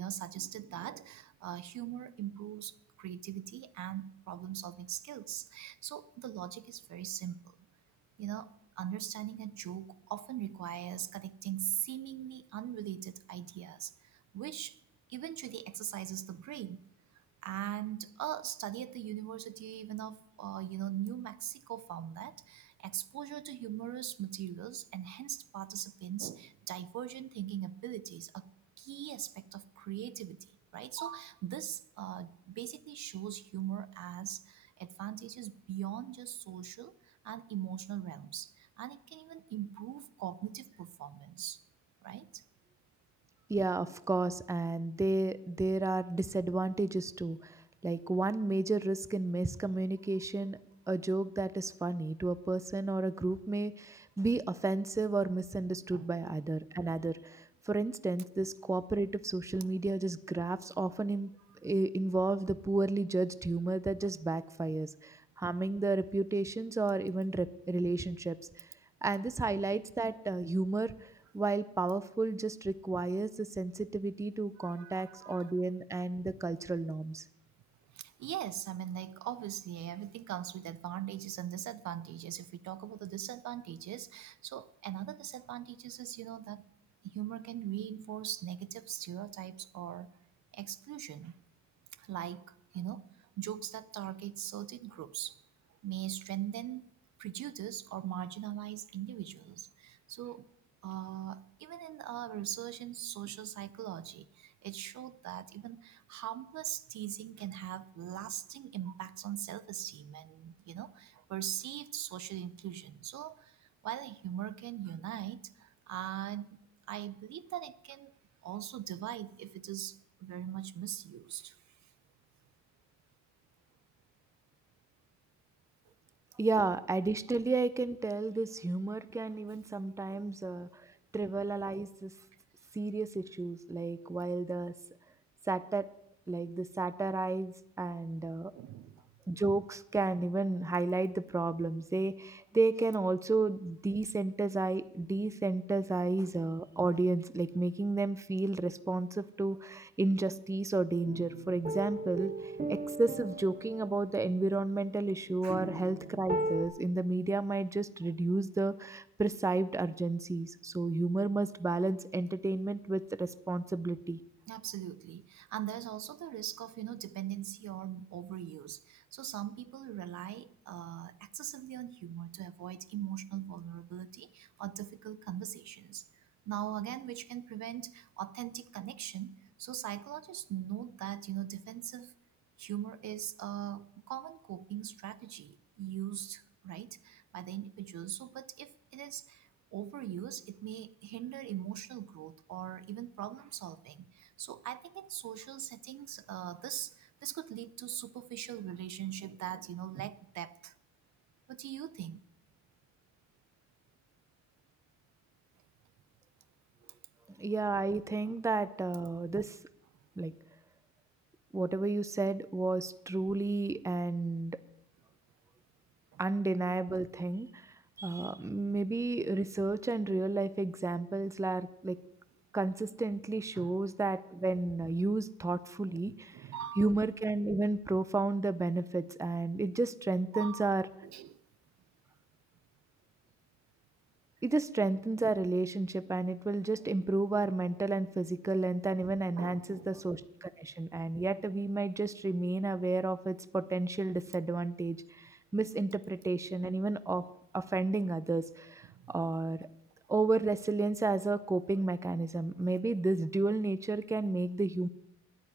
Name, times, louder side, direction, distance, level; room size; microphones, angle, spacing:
voice 1, 0.0-7.6 8.2-8.5 8.8-14.8 15.1-16.8 17.4-28.5 28.8-41.6 42.0-42.4 55.9-56.1 74.6-75.5 77.9-86.6 87.0-90.1 90.5-91.4 92.0-95.4 95.8-96.9 97.2-100.5 100.8-116.6 116.9-118.1 118.4-121.6 129.9-130.2 138.5-139.0 155.4-155.6 164.5-176.1 176.5-182.1 182.6-200.7 201.5-202.2 206.8-206.9 208.3-208.4 216.1-216.2 223.5-223.7 225.9-226.0 226.3-226.9 230.3-230.7 231.0-231.4 239.4-240.0 248.9-249.1, right 12 dB, 65° right, 0.6 m, -41 dB
voice 2, 43.5-50.6 50.9-61.3 61.6-68.7 69.0-77.2 126.4-130.8 131.1-132.1 132.7-134.7 135.5-135.9 136.3-138.5 139.3-164.2 207.4-209.6 210.2-210.3 211.5-214.6 216.2-222.0 222.5-226.5 226.8-230.9 234.4-247.3 247.5-249.7 250.1-254.9, right 3 dB, 10° right, 0.6 m, -32 dB
sound 1, 151.0-156.7, right 2 dB, 30° right, 1.7 m, -37 dB
9.9 x 9.0 x 9.6 m
cardioid pair, 90°, 30 cm